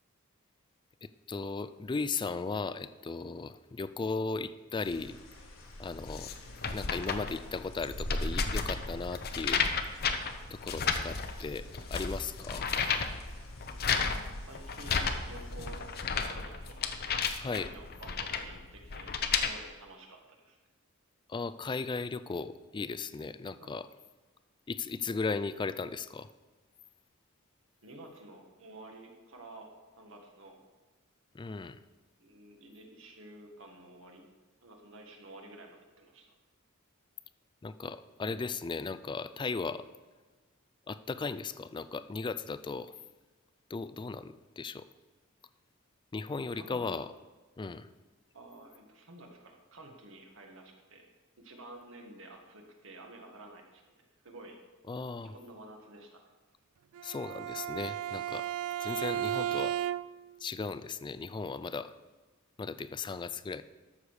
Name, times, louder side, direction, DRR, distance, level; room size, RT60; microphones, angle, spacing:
voice 1, 1.0-5.2 5.8-6.3 6.7-10.2 10.5-12.7 17.4-17.7 21.3-23.9 24.7-26.3 31.3-31.8 37.6-39.9 40.9-42.9 43.7-44.9 46.1-47.1 47.6-47.9 54.9-55.3 57.0-58.5 58.8-59.8 60.4-61.9 62.6-63.6, left 4 dB, 20° left, 14 dB, 0.3 m, -36 dB
sound 1, 4.8-16.3, equal, 70° left, 1.6 m, -44 dB
sound 2, 5.7-19.5, left 5 dB, 50° left, 0.8 m, -34 dB
voice 2, 14.5-16.9 17.6-20.6 23.6-23.7 27.8-29.7 30.0-30.6 32.2-34.2 34.6-36.3 46.6-46.9 48.3-51.1 51.4-53.8 54.2-54.6 55.2-56.2, right 2 dB, 65° right, 2 dB, 1.7 m, -51 dB
Bowed string instrument, 56.9-60.3, right 11 dB, 90° right, 0.3 m, -34 dB
13.0 x 6.7 x 4.8 m, 1.3 s
head